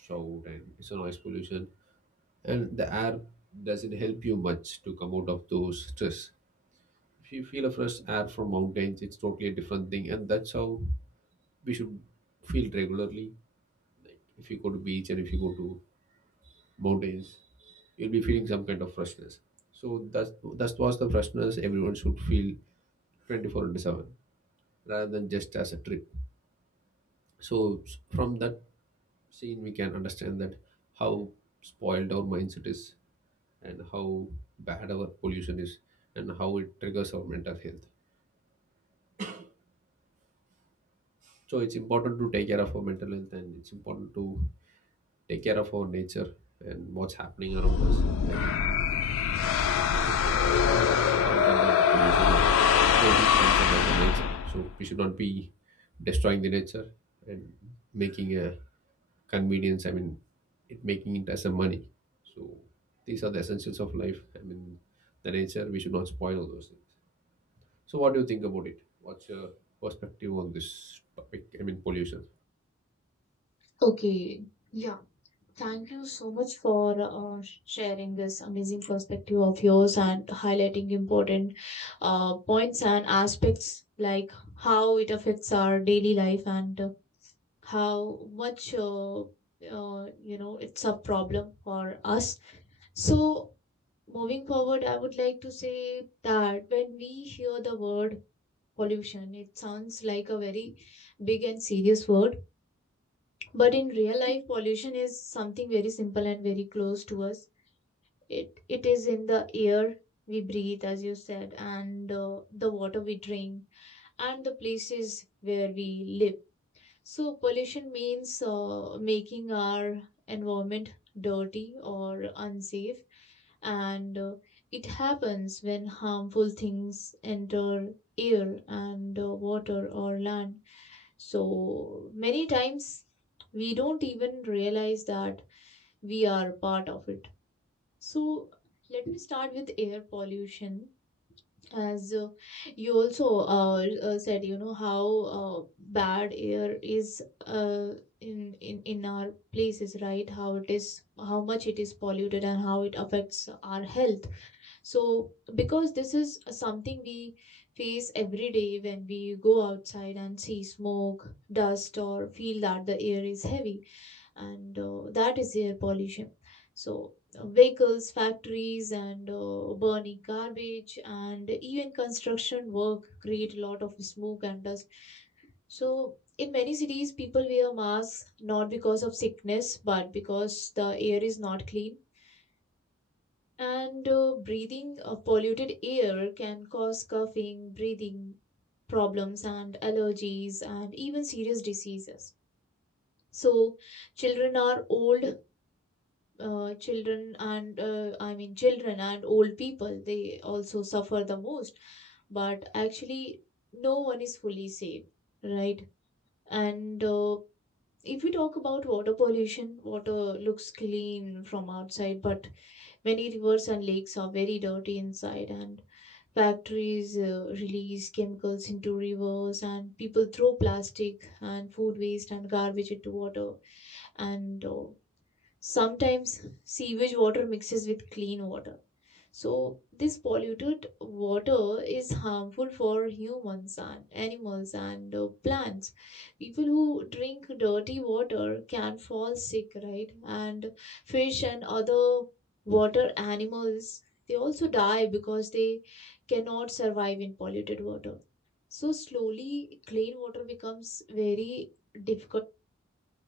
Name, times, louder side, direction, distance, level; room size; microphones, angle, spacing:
voice 1, 0.0-1.7 2.4-6.3 7.2-10.9 11.6-12.1 12.4-13.3 14.4-15.8 16.8-19.4 19.8-22.5 23.3-24.0 24.9-26.0 27.4-28.6 29.3-30.5 31.0-31.3 31.6-32.9 33.6-34.3 34.6-35.8 36.2-37.8 39.2-39.5 41.5-44.5 45.3-46.3 46.6-48.5 49.9-50.6 51.2-52.5 53.0-55.5 56.0-56.8 57.3-58.6 59.3-60.1 60.7-61.8 62.4-62.6 63.1-64.7 65.2-66.7 67.9-68.7 69.0-69.5 69.8-69.9 70.2-71.0 71.6-72.2, right 3 dB, 35° right, 0.6 m, -32 dB
sound 1, 47.5-54.7, left 7 dB, 85° left, 0.3 m, -23 dB
voice 2, 73.8-74.5 74.7-75.0 75.6-86.9 87.6-89.3 89.6-92.6 93.0-93.4 94.1-98.2 98.8-102.3 103.5-107.4 108.3-109.9 110.3-116.3 117.1-123.3 123.6-124.4 124.7-133.0 133.5-137.2 138.0-138.4 138.9-140.9 141.7-167.1 167.3-175.2 175.7-176.1 176.4-182.0 183.6-188.3 188.9-192.0 193.3-195.3 196.4-203.3 203.7-205.0 205.4-205.7 206.5-207.4 208.0-224.9 225.6-228.6 229.3-242.2 242.7-244.0 244.3-248.2 248.7-251.6 251.9-252.4, left 2 dB, 30° left, 0.6 m, -30 dB
2.6 x 2.1 x 3.0 m
head